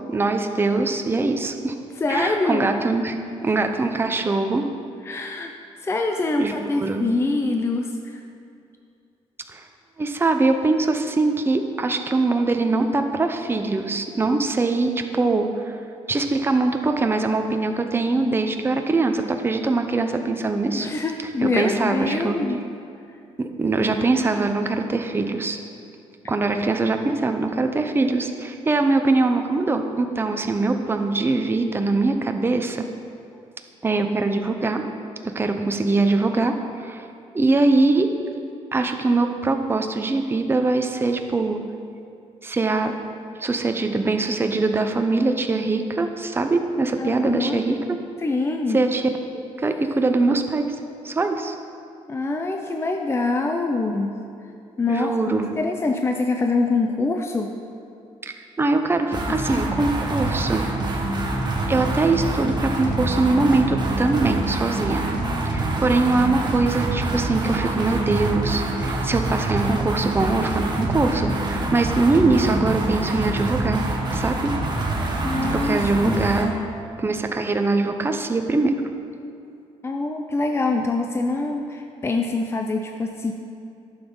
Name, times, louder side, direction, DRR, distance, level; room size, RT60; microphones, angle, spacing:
voice 1, 0.1-1.7 2.1-3.2 3.4-4.6 6.3-7.0 9.5-9.7 10.0-15.8 16.1-20.9 21.4-22.4 23.4-25.6 26.3-32.9 33.8-34.8 35.2-37.1 37.3-38.1 38.7-41.6 42.4-42.9 43.4-48.0 48.7-50.7 51.0-51.6 54.9-55.5 58.2-60.7 61.7-65.1 65.4-73.8 74.1-74.5 75.5-76.5 77.0-78.8, right 3 dB, 20° right, 6 dB, 0.7 m, -22 dB
voice 2, 2.0-2.7 5.1-5.5 5.8-8.2 20.8-22.6 47.0-47.6 48.2-48.8 52.1-54.2 54.8-55.1 55.6-57.5 59.3-59.6 75.2-76.2 76.5-76.7 79.8-83.3, left 3 dB, 20° left, 3 dB, 0.6 m, -24 dB
sound 1, 59.1-76.5, right 2 dB, 40° right, 1.4 m, -25 dB
11.0 x 7.1 x 3.9 m, 2.5 s
cardioid pair, 90°, 12 cm